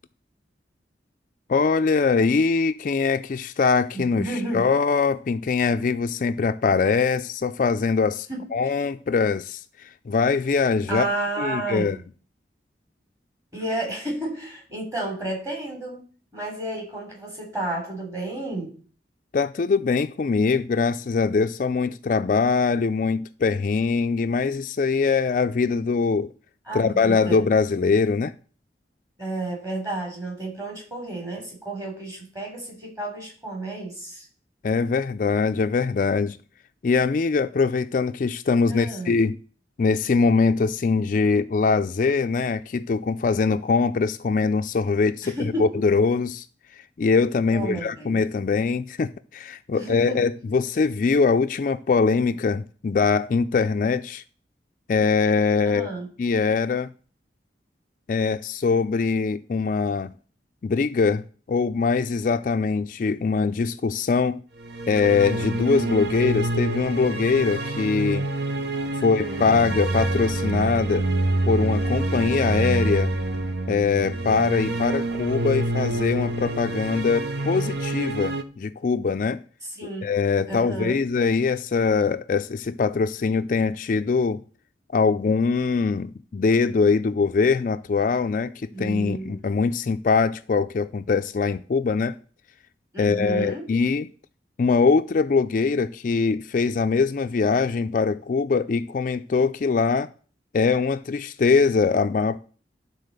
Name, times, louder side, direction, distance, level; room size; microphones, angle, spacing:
voice 1, 1.5-4.3 4.5-8.3 8.5-11.0 11.4-12.0 19.3-26.3 26.7-28.3 34.6-36.4 36.8-39.4 39.8-46.4 47.0-54.2 54.9-55.9 56.2-56.9 58.1-60.1 60.6-64.4 64.9-68.3 68.9-71.1 71.5-73.1 73.7-79.4 79.8-84.4 84.9-92.2 93.0-94.1 94.6-100.1 100.5-102.4, left 4 dB, 50° left, 0.3 m, -22 dB
voice 2, 3.9-4.7 8.3-8.5 10.9-12.0 13.5-16.0 16.3-18.8 26.6-27.4 29.2-34.3 38.7-39.1 45.2-45.8 47.5-48.2 49.7-50.3 55.6-56.1 69.0-69.5 79.6-80.0 80.5-81.0 88.7-89.4 92.9-93.7, right 2 dB, 20° right, 3.2 m, -32 dB
sound 1, 64.6-78.4, right 2 dB, 70° right, 0.8 m, -27 dB
11.5 x 4.1 x 6.6 m
head